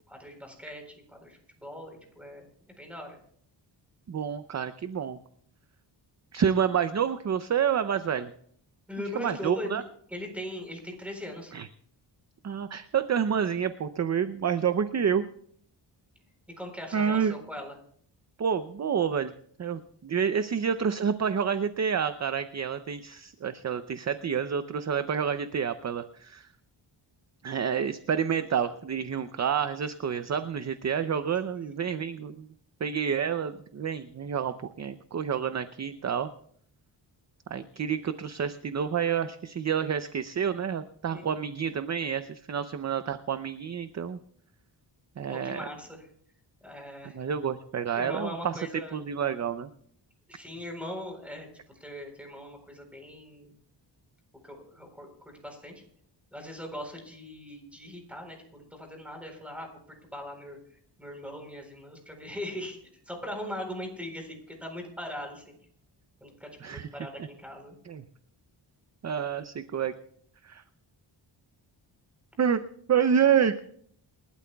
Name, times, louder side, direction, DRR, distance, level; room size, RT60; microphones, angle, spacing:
voice 1, 0.1-2.4 2.8-3.2 8.9-9.8 10.1-11.5 16.6-17.8 31.6-31.7 37.7-37.8 41.1-41.2 45.3-46.1 46.6-47.2 47.9-49.0 50.3-51.5 51.8-53.5 54.4-55.8 56.3-59.7 60.0-62.8 63.1-65.5 66.2-67.8, left 1 dB, 5° right, 3 dB, 4.0 m, -40 dB
voice 2, 4.1-5.2 6.3-8.3 9.2-9.8 11.5-11.7 12.4-15.2 16.9-17.3 18.4-19.3 19.6-26.5 27.4-32.5 32.8-36.3 37.5-44.2 45.2-45.7 47.1-48.6 48.9-49.7 66.6-66.9 67.8-68.0 69.0-69.9 70.4-70.6 72.4-72.6 72.9-73.6, right 7 dB, 35° right, 11 dB, 0.6 m, -28 dB
28.0 x 12.5 x 2.3 m, 0.63 s
wide cardioid pair, 150°, 46 cm